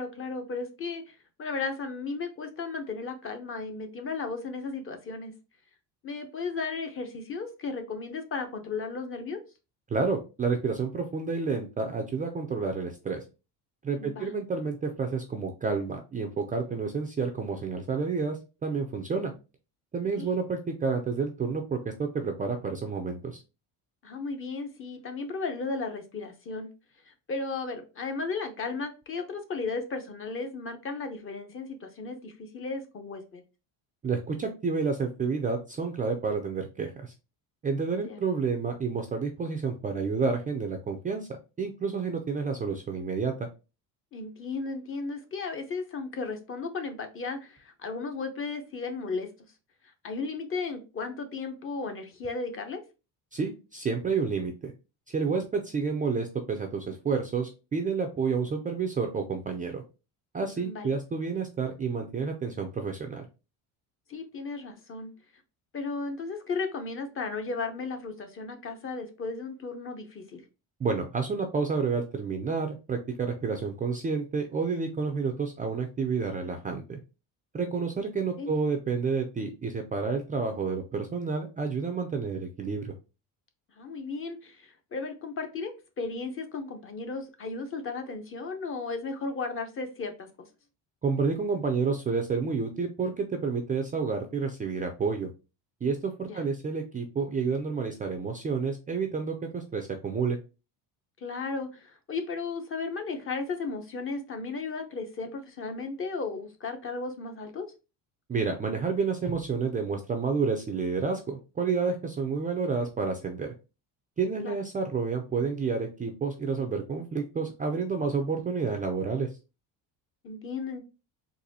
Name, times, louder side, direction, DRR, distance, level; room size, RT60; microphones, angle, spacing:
voice 1, 0.0-5.3 6.0-9.4 14.0-14.3 20.2-20.3 24.0-26.7 27.1-33.4 38.0-38.3 44.1-49.3 50.0-52.8 60.6-60.9 64.1-65.1 65.7-70.4 78.4-78.5 83.8-90.3 96.2-96.4 101.2-107.6 114.4-114.6 120.2-120.8, left 4 dB, 30° left, 6 dB, 0.7 m, -35 dB
voice 2, 9.9-13.2 13.8-19.3 19.9-23.4 34.0-37.1 37.6-41.3 41.6-43.5 53.3-54.7 55.1-59.8 60.3-63.3 70.8-77.0 77.5-82.9 91.0-95.3 95.8-100.4 108.3-113.5 114.2-119.3, right 5 dB, 20° right, 4 dB, 0.4 m, -30 dB
4.0 x 2.6 x 2.7 m, 0.30 s
cardioid pair, 120°, 41 cm